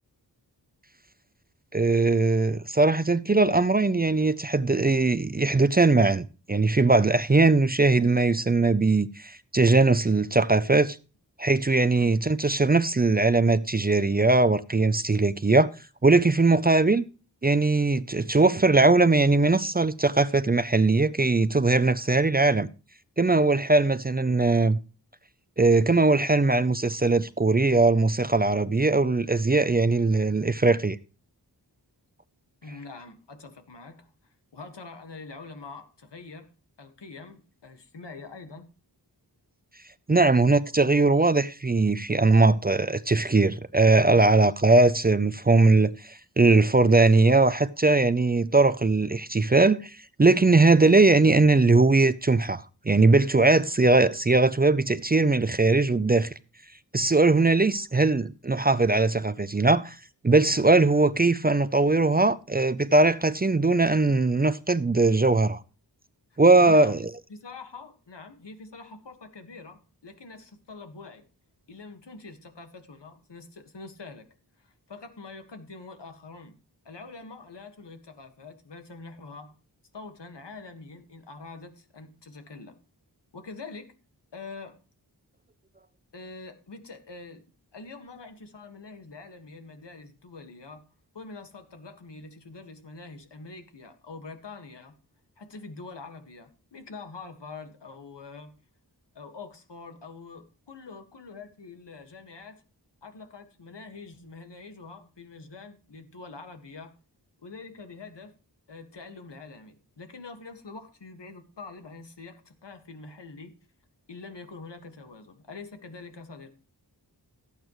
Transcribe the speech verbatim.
أه، صراحة كلا الأمرين يعني يتحد... يحدثان معا. يعني في بعض الأحيان نشاهد ما يسمى بتجانس الثقافات، حيث يعني تنتشر نفس العلامات التجارية والقيم الاستهلاكية، ولكن في المقابل يعني ت- توفر العولمة يعني منصة للثقافات المحلية كي تظهر نفسها للعالم. كما هو الحال مثلا آه، كما هو الحال مع المسلسلات الكورية، الموسيقى العربية، أو الأزياء يعني ال- الإفريقية. نعم، أتفق معك. وهل ترى أن للعلماء تغير القيم الاجتماعية أيضا؟ نعم، هناك تغير واضح في في أنماط التفكير، آه، العلاقات، مفهوم ال- الفردانية، وحتى يعني طرق الاحتفال. لكن هذا لا يعني أن الهوية تمحى، يعني بل تعاد صياغ- صياغتها بتأثير من الخارج والداخل. السؤال هنا ليس هل نحافظ على ثقافتنا، بل السؤال هو كيف نطورها آه، بطريقة دون أن نفقد جوهرها. هي في صراحة، نعم، هي في صراحة فرصة كبيرة، لكنها تتطلب وعي. إن لم تنتج ثقافتنا سنست... سنستهلك فقط ما يقدمه الآخرون. العلماء لا تلغي الثقافات، بل تمنحها صوتا عالميا إن أرادت أن تتكلم. وكذلك آه، آه، بالت... آه، اليوم نرى انتشار المناهج العالمية، المدارس الدولية والمنصات الرقمية التي تدرس مناهج أمريكية أو بريطانية حتى في الدول العربية، مثل هارفارد أو آه، أو أوكسفورد أو كل كل هذه الجامعات أطلقت مناهج مناهجها بالمجان للدول العربية، وذلك بهدف آه، التعلم العالمي. لكنه في نفس الوقت يبعد الطالب عن السياق الثقافي المحلي إن لم يكن هناك توازن. أليس كذلك صديقي؟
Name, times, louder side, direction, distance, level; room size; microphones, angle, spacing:
voice 1, 1.7-11.0 11.4-15.7 16.0-17.0 17.4-22.7 23.2-24.8 25.6-31.0 40.1-56.3 56.9-60.0 60.2-65.6 66.4-67.0, right 3 dB, 25° right, 0.5 m, -20 dB
voice 2, 11.8-12.1 32.6-36.5 36.8-38.7 66.6-67.0 67.3-71.2 71.7-74.3 74.6-76.6 76.9-79.5 79.9-82.8 83.3-83.9 84.3-84.8 86.1-87.4 87.7-90.8 91.1-95.0 95.4-98.5 99.2-102.6 103.0-106.9 107.4-108.3 108.7-113.5 114.1-116.5, left 3 dB, 80° left, 1.7 m, -44 dB
17.0 x 8.3 x 3.1 m
wide cardioid pair, 65°, 41 cm